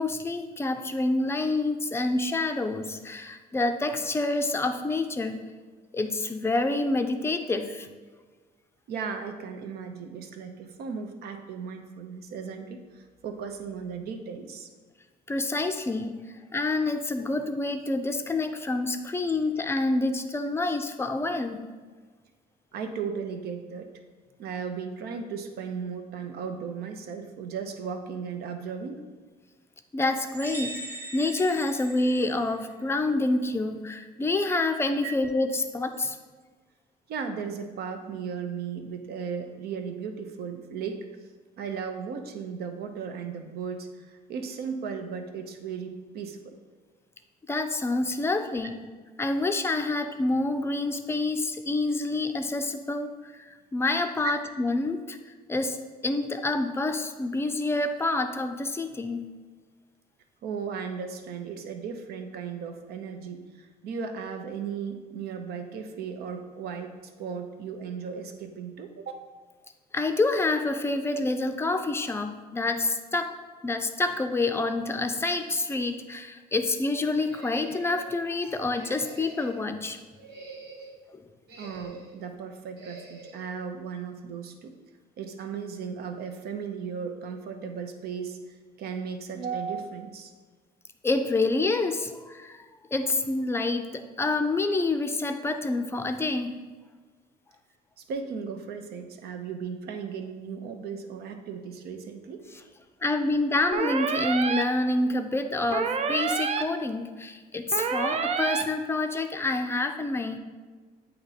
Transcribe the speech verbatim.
mostly capturing lights and shadows, the textures of nature. It's very meditative. Yeah, I can imagine. It's like a form of active mindfulness, isn't it? Focusing on the details. Precisely, and it's a good way to disconnect from screens and digital noise for a while. I totally get that. I have been trying to spend more time outdoor myself, just walking and observing. That's great. Nature has a way of grounding you. Do you have any favorite spots? Yeah, there is a park near me with a really beautiful lake. I love watching the water and the birds. It's simple, but it's very peaceful. That sounds lovely. I wish I had more green space easily accessible. My apartment is in a bus busier part of the city. Oh, I understand. It's a different kind of energy. Do you have any nearby cafe or quiet spot you enjoy escaping to? I do have a favorite little coffee shop that's stuck that's stuck away onto a side street. It's usually quiet enough to read or just people watch. Uh, the perfect refuge. I have one of those too. It's amazing how a familiar, comfortable space can make such a difference. It really is. It's like a mini reset button for a day. Speaking of resets, have you been trying any new hobbies or activities recently? I've been dabbling in learning a bit of basic coding. It's for a personal project I have in mind.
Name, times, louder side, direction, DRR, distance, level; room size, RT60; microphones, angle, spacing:
voice 1, 0.0-5.4 5.9-7.9 15.3-16.2 16.5-21.6 29.9-30.7 31.1-36.2 47.5-48.8 49.2-59.3 69.9-73.4 73.6-80.0 81.1-81.2 91.0-92.7 92.9-96.5 103.0-110.4, left 2 dB, 15° left, 7 dB, 0.5 m, -27 dB
voice 2, 8.9-14.7 22.7-23.9 24.4-29.0 35.0-35.1 37.1-41.1 41.6-46.5 54.2-54.3 60.4-69.2 81.6-84.8 85.2-90.3 98.0-102.4, right 6 dB, 70° right, 6 dB, 0.7 m, -36 dB
sound 1, 30.3-32.9, right 1 dB, 10° right, 1.2 m, -40 dB
sound 2, 77.2-78.1 78.7-79.7 80.1-81.0 81.5-82.2 82.8-83.4, right 2 dB, 90° right, 1.7 m, -46 dB
sound 3, 103.7-104.6 105.7-106.6 107.7-108.6, right 6 dB, 40° right, 0.4 m, -27 dB
8.6 x 2.9 x 4.1 m, 1.4 s
cardioid pair, 110°, 17 cm